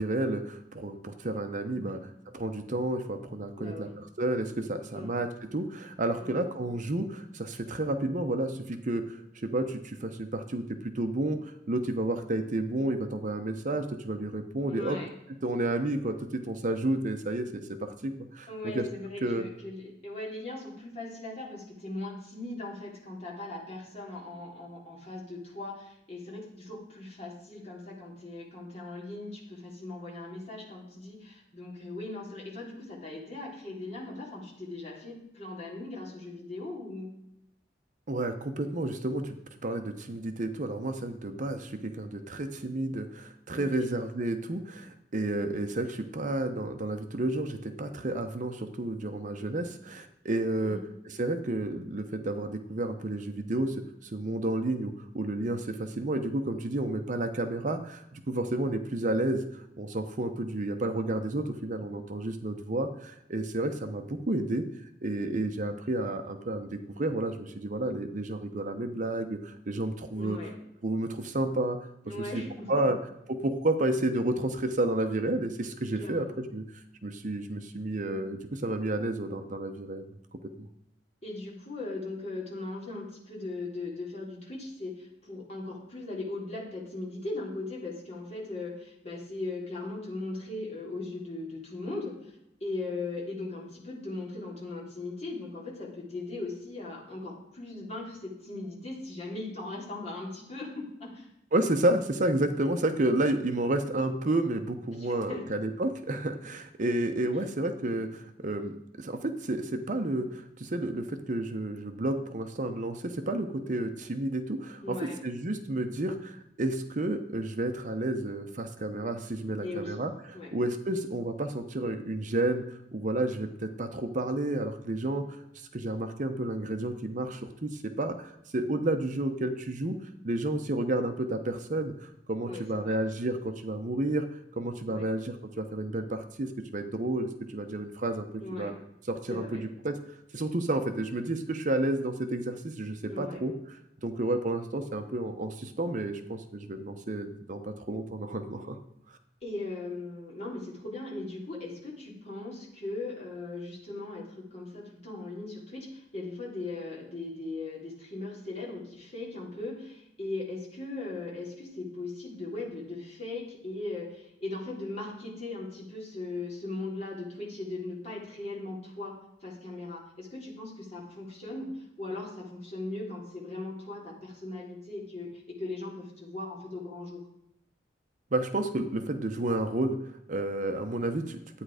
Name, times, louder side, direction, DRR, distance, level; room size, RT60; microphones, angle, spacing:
voice 1, 0.0-15.0 15.4-18.9 19.2-19.5 38.1-39.4 39.6-64.6 65.0-70.4 70.8-71.8 72.1-72.4 72.7-73.0 73.3-80.0 80.6-80.7 101.5-115.0 115.2-130.0 130.2-134.3 134.5-138.7 139.1-140.0 140.3-143.5 144.0-148.8 149.1-149.2 178.3-181.4, right 1 dB, 45° right, 7 dB, 0.8 m, -31 dB
voice 2, 3.6-4.0 4.9-5.1 6.2-6.3 14.7-15.1 18.5-37.2 43.5-43.9 50.6-50.8 70.1-70.5 72.0-72.9 76.0-76.3 81.2-92.3 92.6-101.3 105.0-105.4 114.8-115.2 119.6-120.0 120.3-120.5 132.4-133.0 134.9-135.0 138.4-138.7 139.3-139.6 143.1-143.4 149.4-177.2, left 2 dB, 35° left, -4 dB, 3.5 m, -39 dB
11.5 x 9.1 x 4.9 m, 0.80 s
head